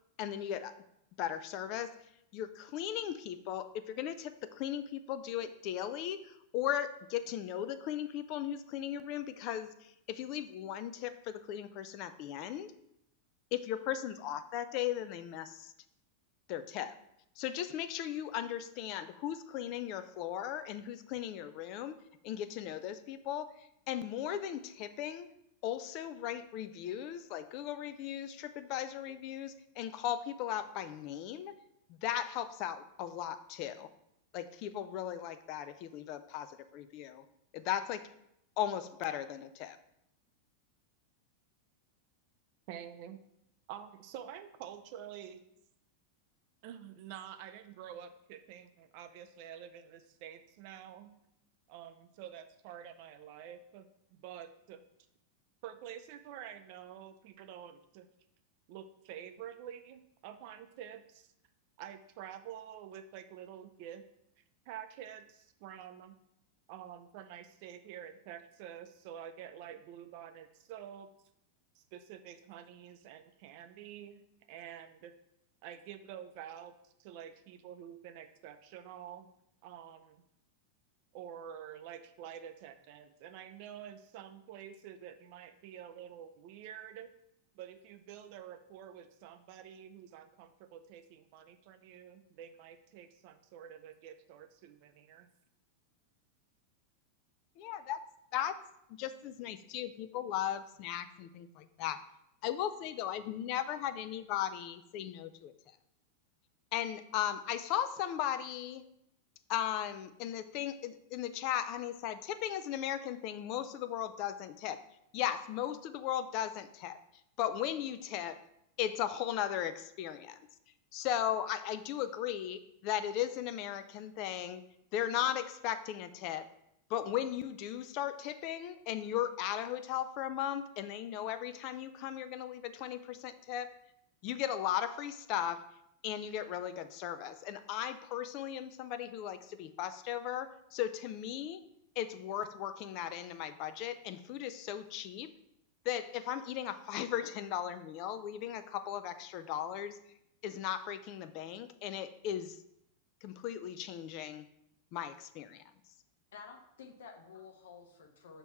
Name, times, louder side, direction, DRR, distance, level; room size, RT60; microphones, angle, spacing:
voice 1, 0.2-0.8 1.2-2.0 2.3-12.7 13.5-15.7 16.5-17.0 17.4-25.3 25.6-31.6 31.9-33.9 34.3-37.2 37.5-38.1 38.6-39.8 97.6-98.0 98.3-98.5 98.9-102.0 102.4-105.5 106.7-108.9 109.5-114.8 115.1-117.0 117.4-118.4 118.8-120.4 120.9-124.6 124.9-126.5 126.9-133.7 134.2-135.7 136.0-141.6 142.0-145.3 145.8-150.0 150.4-152.6 153.2-154.5 154.9-155.6, left 11 dB, 45° left, 12 dB, 0.4 m, -37 dB
voice 2, 42.7-43.2 43.7-45.4 46.6-51.2 51.7-54.8 55.6-58.1 58.7-61.3 61.8-64.0 64.4-66.2 66.7-71.1 71.7-74.2 74.5-75.1 75.6-79.3 79.6-80.2 81.1-87.1 87.5-95.3, right 9 dB, 50° right, 9 dB, 0.5 m, -48 dB
voice 3, 156.3-158.4, left 6 dB, 85° left, 4 dB, 0.9 m, -51 dB
6.4 x 2.9 x 5.6 m, 0.79 s
supercardioid pair, 140°, 0 cm